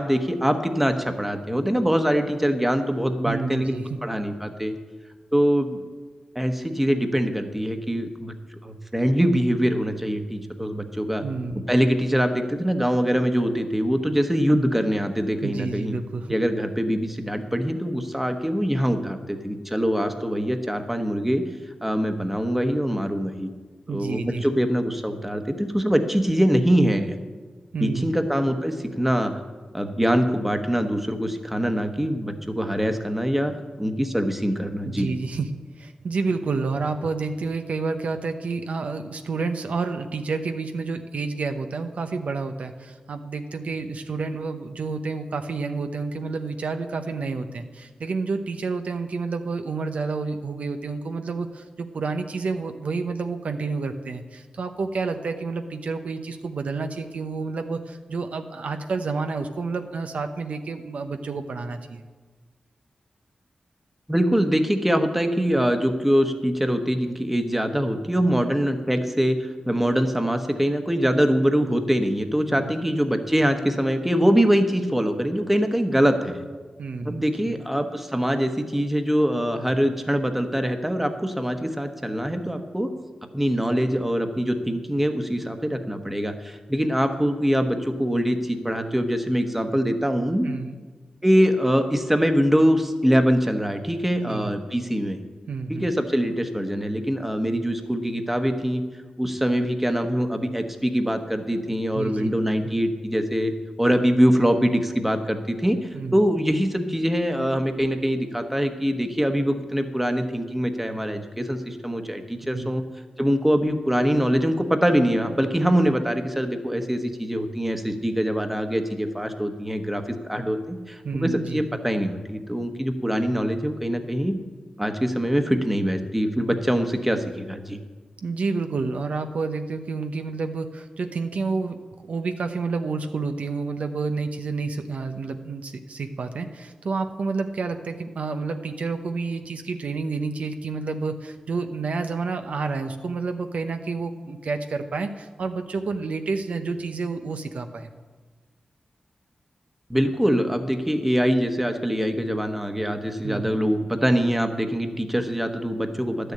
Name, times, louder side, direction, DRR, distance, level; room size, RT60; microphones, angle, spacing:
voice 1, 0.0-4.7 5.3-5.8 6.3-8.3 8.6-11.2 11.7-15.9 16.3-21.4 21.8-23.5 23.9-27.1 27.8-29.3 29.7-33.5 33.8-35.1 64.1-76.4 77.0-82.9 83.3-90.5 91.2-95.2 95.7-98.8 99.2-103.5 103.8-112.8 113.2-124.3 124.8-127.8 149.9-156.3, equal, 10° right, 6 dB, 1.1 m, -23 dB
voice 2, 3.2-4.0 11.2-11.6 15.4-16.3 23.9-24.4 27.7-28.1 34.8-35.5 35.8-62.1 72.5-72.7 76.8-77.6 90.4-90.8 94.2-94.5 95.5-95.9 101.9-102.3 105.9-106.2 112.4-112.7 121.0-121.6 128.2-131.8 132.0-147.9 153.2-153.5, right 4 dB, 75° right, 7 dB, 0.8 m, -29 dB
11.5 x 6.8 x 8.7 m, 1.4 s
wide cardioid pair, 90°, 2 cm